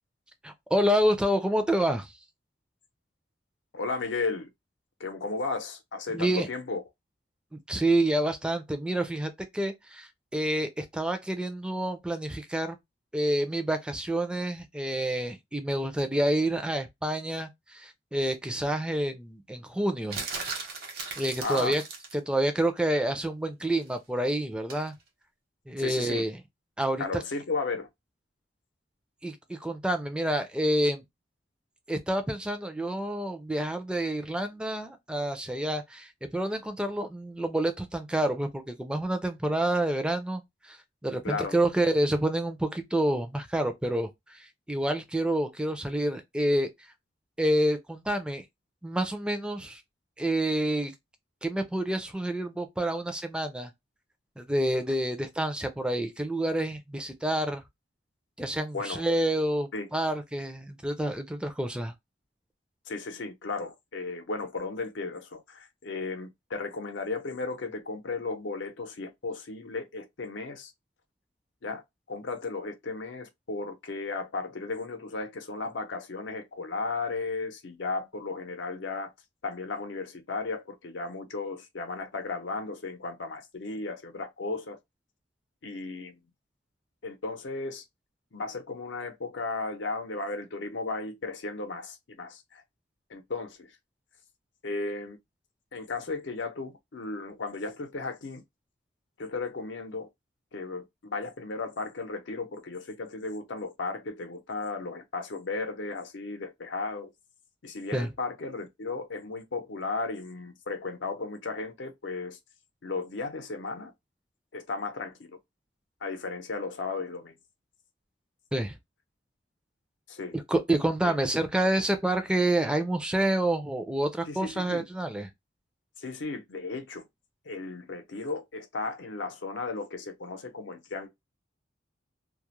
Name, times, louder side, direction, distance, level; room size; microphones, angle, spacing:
voice 1, 0.4-2.1 6.1-6.5 7.7-12.8 13.1-20.2 21.2-21.8 22.1-24.9 25.7-26.4 26.8-27.0 29.2-31.0 31.9-40.8 41.0-46.7 47.4-48.4 48.8-49.8 50.2-50.9 51.4-53.7 54.4-57.6 58.4-61.9 107.9-108.1 118.5-118.8 120.3-125.3, right 1 dB, 5° right, 0.4 m, -28 dB
voice 2, 3.7-4.5 5.0-6.8 21.4-21.8 25.8-26.3 27.0-27.9 41.2-41.6 58.7-59.0 59.7-59.9 62.9-70.7 71.6-71.8 72.1-79.1 79.4-84.8 85.6-86.2 87.0-87.8 88.3-92.6 93.1-93.7 94.6-95.2 95.7-98.4 99.2-100.1 100.5-107.1 107.6-112.4 112.8-113.9 114.5-115.4 116.0-117.3 120.1-120.3 121.0-121.1 124.3-124.9 126.0-127.0 127.4-131.1, left 3 dB, 85° left, 0.7 m, -35 dB
sound 1, 20.1-22.2 24.7-24.9, right 4 dB, 55° right, 0.9 m, -36 dB
2.3 x 2.1 x 2.9 m
head